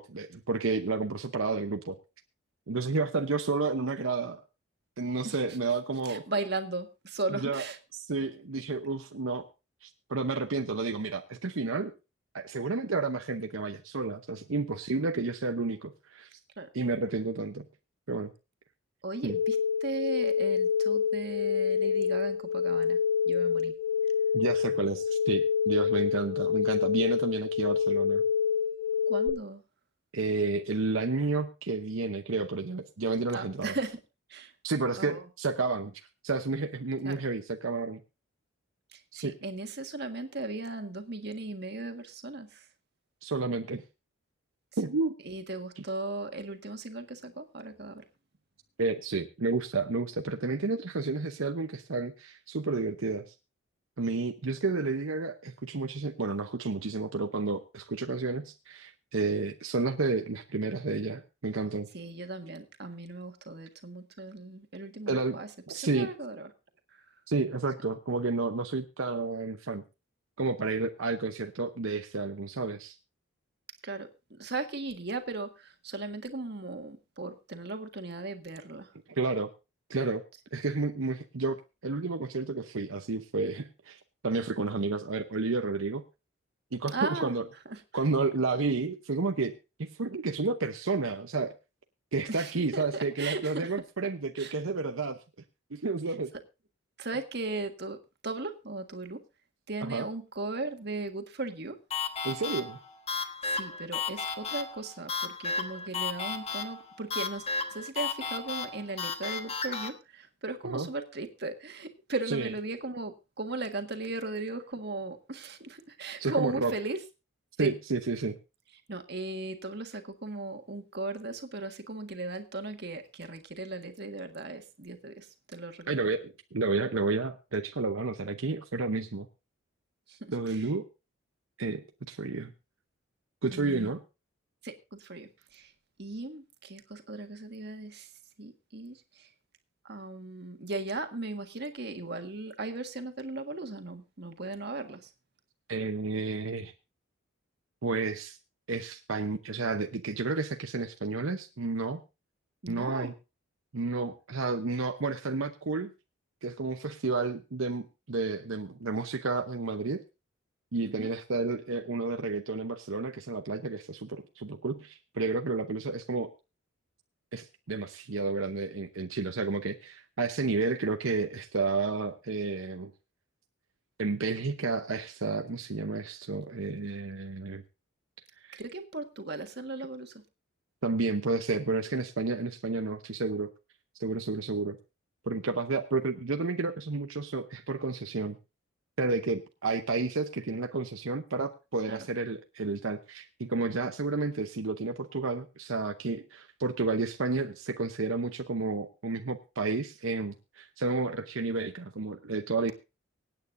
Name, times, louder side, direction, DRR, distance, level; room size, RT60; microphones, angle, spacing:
voice 1, 0.0-2.0 2.7-4.4 5.0-6.2 7.3-7.7 7.9-9.5 9.8-11.9 12.3-16.3 16.7-17.6 18.1-18.3 19.2-19.4 24.3-28.2 30.1-33.8 34.6-35.9 36.2-38.0 39.1-39.3 43.2-43.8 44.8-45.2 45.8-45.9 48.8-53.3 54.0-61.9 65.1-65.4 65.7-66.1 67.3-69.8 70.4-72.9 79.1-79.5 79.9-80.2 80.5-81.6 81.8-86.0 86.7-87.4 87.9-89.5 89.8-91.5 92.1-95.2 95.7-96.3 99.8-100.1 102.2-102.8 110.6-110.9 112.3-112.5 116.2-116.7 117.6-118.4 125.9-129.3 130.3-130.9 131.6-132.5 133.4-134.0 145.7-146.7 147.8-148.4 148.7-152.0 152.7-153.1 153.7-155.9 156.4-160.0 160.7-166.3 167.3-172.9 174.0-177.6 178.4-178.6 180.8-183.5 184.0-184.8 185.3-188.4 189.0-202.7, right 3 dB, 80° right, 6 dB, 0.8 m, -31 dB
voice 2, 6.1-7.8 16.6-16.7 19.0-19.6 19.8-23.0 23.3-23.7 29.1-29.6 33.3-34.0 34.3-34.5 35.0-35.2 37.0-37.2 38.9-42.6 45.2-48.0 61.9-66.5 73.8-74.1 74.4-78.9 86.9-87.3 92.3-93.7 94.4-94.5 97.0-98.0 98.2-99.2 99.7-101.8 103.4-107.4 107.7-117.0 117.6-117.7 118.9-125.3 125.5-126.0 133.4-133.9 134.6-135.7 136.0-138.1 138.4-139.0 139.9-145.0 152.6-153.1 160.8-161.1 178.6-180.1 191.9-192.1, right 2 dB, 50° right, 6 dB, 1.7 m, -37 dB
sound 1, 19.3-29.3, left 7 dB, 15° right, 1.9 m, -27 dB
sound 2, 101.9-109.9, left 5 dB, 30° left, 1.1 m, -34 dB
24.5 x 9.0 x 2.6 m, 0.29 s
head